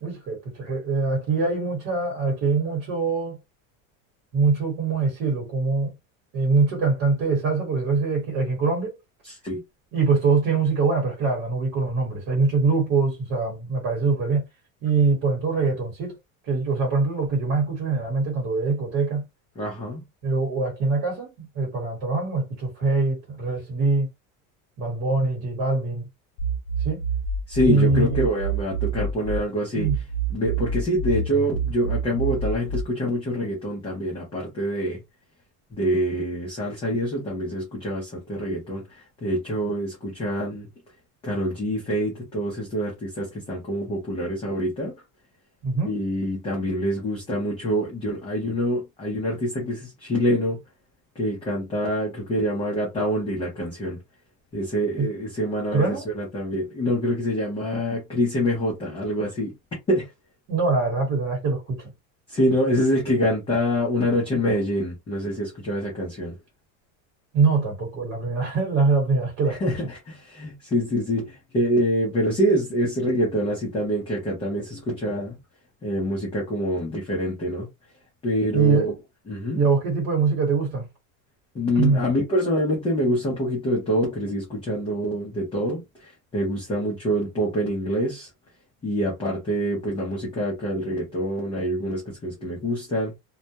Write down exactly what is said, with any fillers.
Uy, pucha, pues, eh, aquí hay mucha, aquí hay mucho, mucho, ¿cómo decirlo? Como eh, mucho cantante de salsa, porque yo soy aquí, aquí en Colombia, Sí. y pues todos tienen música buena, pero es que la verdad no ubico los nombres. Hay muchos grupos, o sea, me parece súper bien. Y por ejemplo, reggaetoncito, que yo, o sea, por ejemplo, lo que yo más escucho generalmente cuando voy a discoteca Ajá. eh, o, o aquí en la casa, eh, para trabajar, me escucho Fate, Rels B, Bad Bunny, J Balvin, ¿sí? Sí, yo creo que Y voy a, me va a tocar poner algo así. Ve- Porque sí, de hecho, yo acá en Bogotá la gente escucha mucho reggaetón también, aparte de, de salsa y eso, también se escucha bastante reggaetón. De hecho, escuchan Karol G, Fate, todos estos artistas que están como populares ahorita. ujú, Y también les gusta mucho, yo, hay uno, hay un artista que es chileno que canta, creo que se llama Gata Only la canción. Ese, ese man a veces ¿trueno? suena también. No, creo que se llama Chris M J, algo así. No, la verdad, la primera vez que lo escucho. Sí, no, ese es el que canta Una noche en Medellín. No sé si has escuchado esa canción. No, tampoco, la primera, la, la primera vez que la escucho. Sí, sí, sí. Eh, pero sí, es, es reggaetón así también, que acá también se escucha eh, música como diferente, ¿no? ¿Y, Pero y ujú. a vos qué tipo de música te gusta? Mm, A mí personalmente me gusta un poquito de todo, crecí escuchando de todo. Me gusta mucho el pop en inglés y aparte, pues la música acá, el reggaetón, hay algunas canciones que me gustan.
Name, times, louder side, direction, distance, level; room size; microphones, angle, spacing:
voice 1, 0.0-3.4 4.3-5.9 6.3-8.9 9.9-14.4 14.8-16.1 16.5-19.2 20.2-24.1 24.8-26.1 26.8-27.0 27.7-28.2 29.7-30.0 45.6-46.0 55.0-55.1 55.7-56.0 60.5-61.8 67.3-69.7 78.5-78.9 79.6-80.8 81.7-82.0, right 4 dB, 45° right, 1.2 m, -23 dB
voice 2, 9.2-9.6 19.6-20.0 27.5-29.9 30.3-35.0 35.7-40.7 41.2-44.9 45.8-50.6 51.2-54.0 54.5-59.5 59.9-60.1 62.3-66.3 69.5-75.4 75.8-77.7 78.2-78.9 79.3-79.7 81.5-88.3 88.8-93.1, equal, 15° left, 0.5 m, -26 dB
sound 1, 26.4-29.4 29.8-32.8, right 3 dB, 50° left, 0.7 m, -27 dB
2.2 x 2.1 x 2.7 m
cardioid pair, 170°, 41 cm